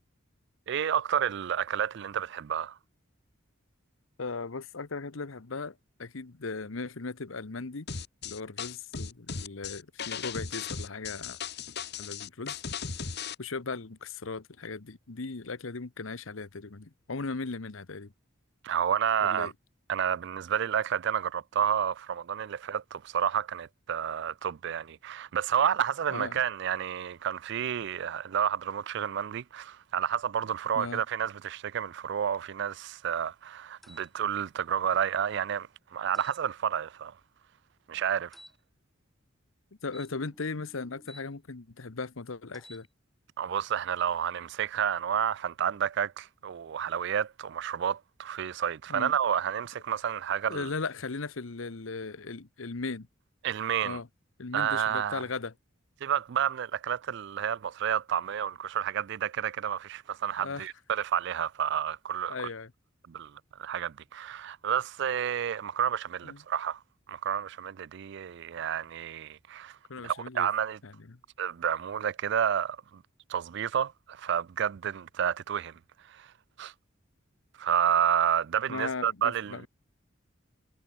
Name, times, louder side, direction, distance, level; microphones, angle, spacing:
voice 1, 0.7-2.8 18.6-19.5 19.9-37.1 37.9-38.4 43.4-50.7 53.4-54.0 54.5-55.2 56.0-62.4 63.1-63.3 63.6-66.8 67.1-69.8 70.0-70.8 71.4-73.0 73.3-75.7 76.1-76.3 76.6-76.7 77.6-79.7, right 8 dB, 60° right, 0.4 m, -30 dB
voice 2, 4.2-7.9 8.2-11.4 12.0-12.5 13.4-18.1 19.2-19.5 26.1-26.4 30.7-31.0 39.8-42.9 48.9-49.1 50.5-53.1 53.8-54.1 54.4-55.5 60.4-60.7 62.3-62.7 66.2-66.4 69.9-70.5 70.8-71.2 78.7-79.7, left 4 dB, 80° left, 1.0 m, -37 dB
sound 1, 7.9-13.4, left 6 dB, 55° left, 1.7 m, -37 dB
sound 2, 33.8-34.1 36.1-36.4 38.3-38.6 39.9-41.3 42.5-42.9, equal, ahead, 1.6 m, -53 dB
head